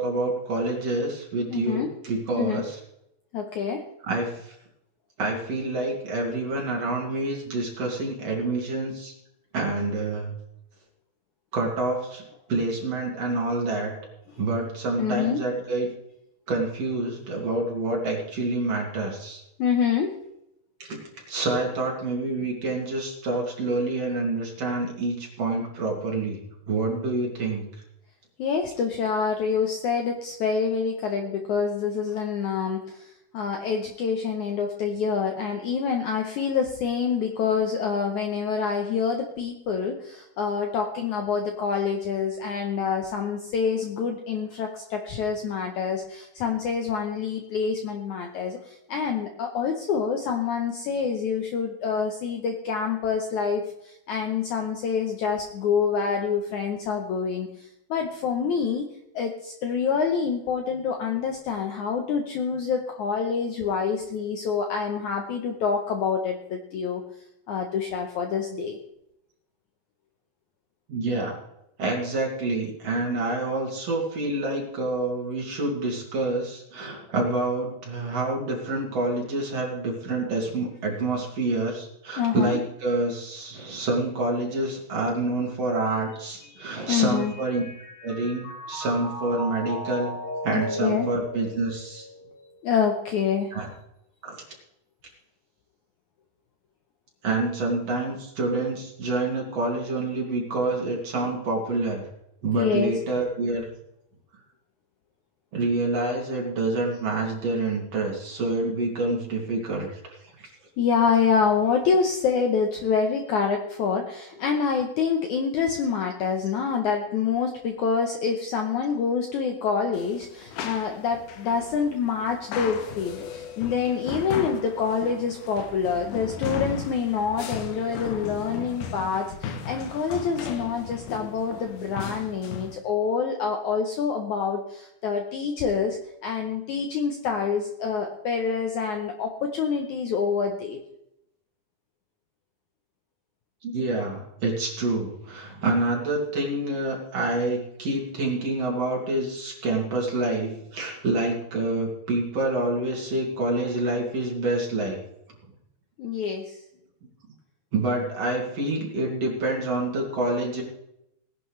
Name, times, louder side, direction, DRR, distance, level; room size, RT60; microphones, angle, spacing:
voice 1, 0.0-2.8 4.0-4.5 5.2-9.1 9.5-10.3 11.5-12.2 12.5-13.9 14.4-15.9 16.5-19.4 20.8-21.0 21.3-27.7 70.9-71.3 71.8-87.6 88.0-90.2 90.4-92.1 93.5-93.7 94.2-94.4 97.2-102.0 102.4-103.6 105.5-110.2 143.6-155.0 157.7-160.6, right 2 dB, 45° right, -1 dB, 3.2 m, -27 dB
voice 2, 1.5-1.9 2.4-2.6 3.3-3.8 15.0-15.4 19.6-20.1 28.4-57.5 57.9-58.9 59.2-67.0 67.5-68.8 82.2-82.6 86.9-87.3 90.5-91.1 92.6-93.5 101.2-101.4 102.5-103.0 110.8-140.8 156.0-156.6, left 6 dB, 70° left, 4 dB, 1.9 m, -26 dB
Mallet percussion, 86.1-92.6, equal, 50° left, 0.7 m, -37 dB
sound 1, 119.9-132.8, left 7 dB, 85° left, 2.9 m, -36 dB
19.0 x 10.5 x 3.2 m, 0.81 s
omnidirectional pair, 4.4 m